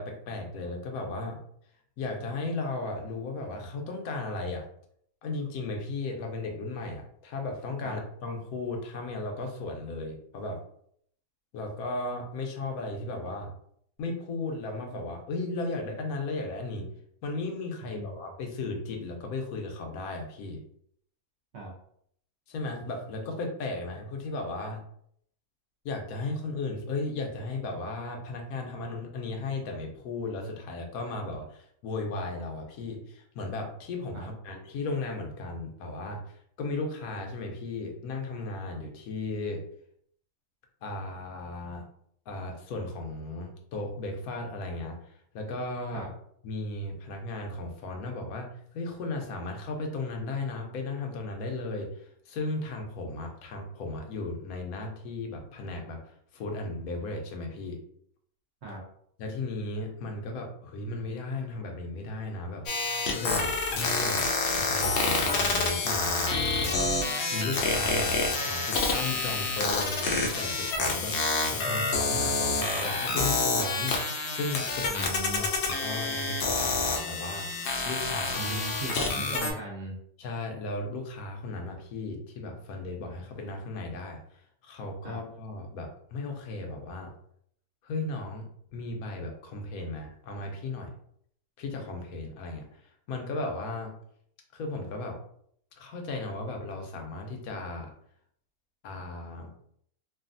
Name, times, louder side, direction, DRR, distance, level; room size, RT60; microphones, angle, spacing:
voice 1, 0.0-1.4 2.0-4.6 5.2-10.6 11.5-13.5 14.0-16.9 17.2-20.6 22.5-24.8 25.8-39.6 40.8-41.9 42.3-46.1 46.4-57.8 59.2-62.6 63.1-64.2 64.6-75.0 75.4-78.6 79.0-79.1 80.2-87.1 87.8-88.5 88.7-90.9 91.6-93.9 94.5-95.2 95.8-97.9 98.8-99.5, left 2 dB, 80° left, 3 dB, 1.1 m, -35 dB
voice 2, 17.8-18.1 21.5-21.7 34.1-34.3 45.9-46.1 58.6-58.8 74.8-75.5 78.4-80.0 85.0-85.2, right 2 dB, 55° right, -2 dB, 1.0 m, -38 dB
sound 1, 62.7-79.5, left 3 dB, 60° left, 0.7 m, -28 dB
3.2 x 2.3 x 2.5 m, 0.66 s
omnidirectional pair, 1.5 m